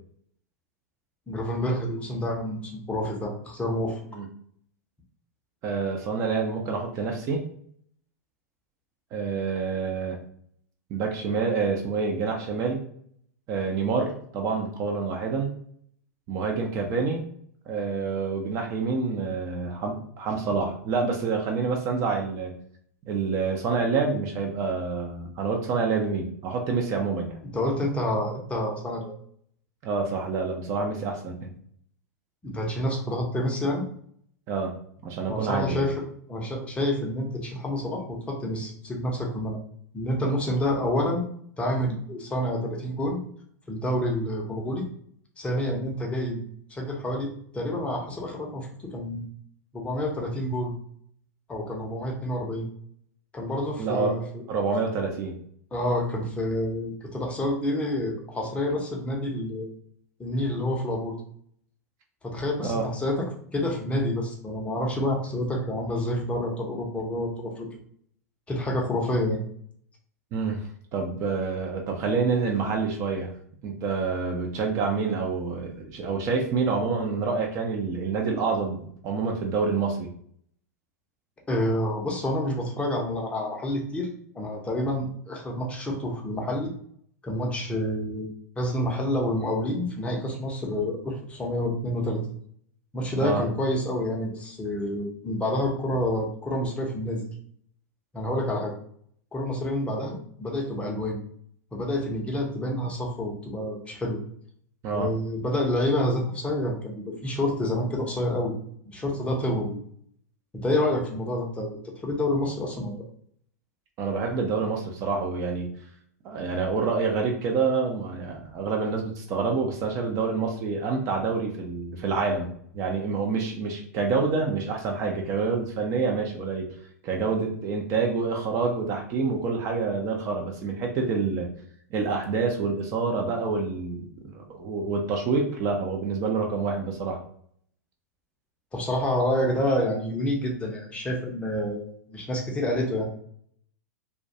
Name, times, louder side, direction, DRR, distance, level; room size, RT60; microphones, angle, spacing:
voice 1, 1.3-4.0 27.5-29.1 32.4-33.8 35.3-36.0 36.3-39.6 39.9-41.2 41.6-43.2 43.7-44.9 45.4-46.4 46.7-49.2 49.7-50.7 51.5-52.7 53.3-54.4 55.7-59.7 60.2-61.2 62.2-63.3 63.5-67.7 68.5-69.4 81.5-84.1 84.4-86.7 87.2-88.3 88.6-92.2 92.9-97.3 98.1-98.7 99.3-101.2 101.7-104.2 104.9-108.5 108.8-109.8 110.5-113.0 138.7-143.0, left 1 dB, 15° left, 0 dB, 0.5 m, -28 dB
voice 2, 5.6-7.4 9.1-10.2 10.9-12.8 13.5-15.5 16.3-17.2 17.7-22.6 23.1-27.4 29.8-31.5 34.5-34.7 35.0-35.9 53.8-54.2 54.5-55.4 62.6-62.9 70.3-70.6 70.9-73.3 73.6-80.1 93.2-93.4 104.8-105.1 114.0-115.7 116.2-126.7 127.0-131.5 131.9-137.2, right 4 dB, 35° right, 2 dB, 0.4 m, -27 dB
2.2 x 2.1 x 2.6 m, 0.63 s
figure-of-eight pair, 95°, 9 cm